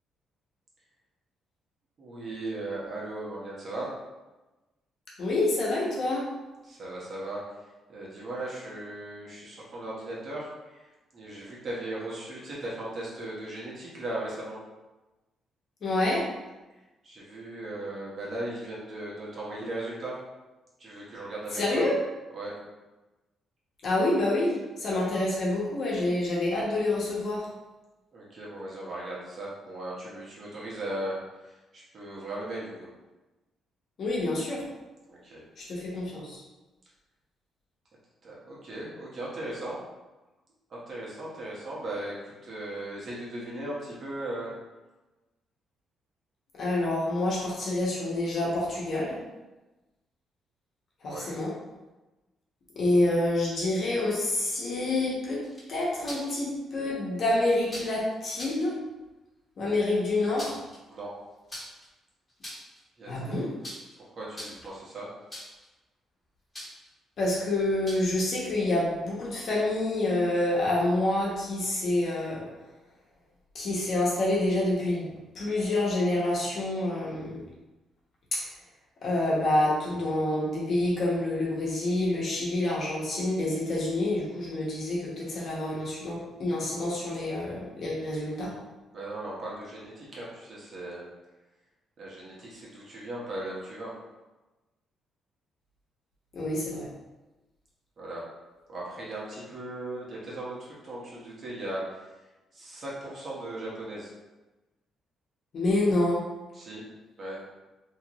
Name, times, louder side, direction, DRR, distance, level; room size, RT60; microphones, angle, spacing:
voice 1, 2.0-3.9 6.6-7.4 7.9-14.6 17.0-20.2 20.8-21.9 22.3-22.5 28.1-32.9 35.1-35.4 38.2-39.8 40.7-44.5 51.0-51.3 60.9-61.1 63.0-63.4 64.0-65.1 88.9-91.1 92.0-93.9 98.0-98.3 98.7-102.1 102.5-104.1 106.5-106.8 107.2-107.5, right 1 dB, 50° right, -6 dB, 1.1 m, -37 dB
voice 2, 5.2-6.3 15.8-16.2 21.5-22.0 23.8-27.5 34.0-34.6 35.6-36.4 46.5-49.2 51.0-51.5 52.7-55.4 55.7-58.7 59.6-60.6 63.1-63.5 67.2-72.4 73.5-77.4 78.3-78.4 79.0-88.5 96.3-96.9 105.5-106.2, left 2 dB, 60° left, -5 dB, 1.1 m, -27 dB
sound 1, 55.4-56.3 57.7-58.0 58.3-58.6 60.1-60.8 61.5-61.9 62.3-62.8 63.6-63.9 64.3-64.7 65.3-65.7 66.5-66.9 67.8-68.2, equal, 15° left, 1.4 m, -41 dB
3.0 x 2.5 x 3.0 m, 1.1 s
cardioid pair, 90°, 0 cm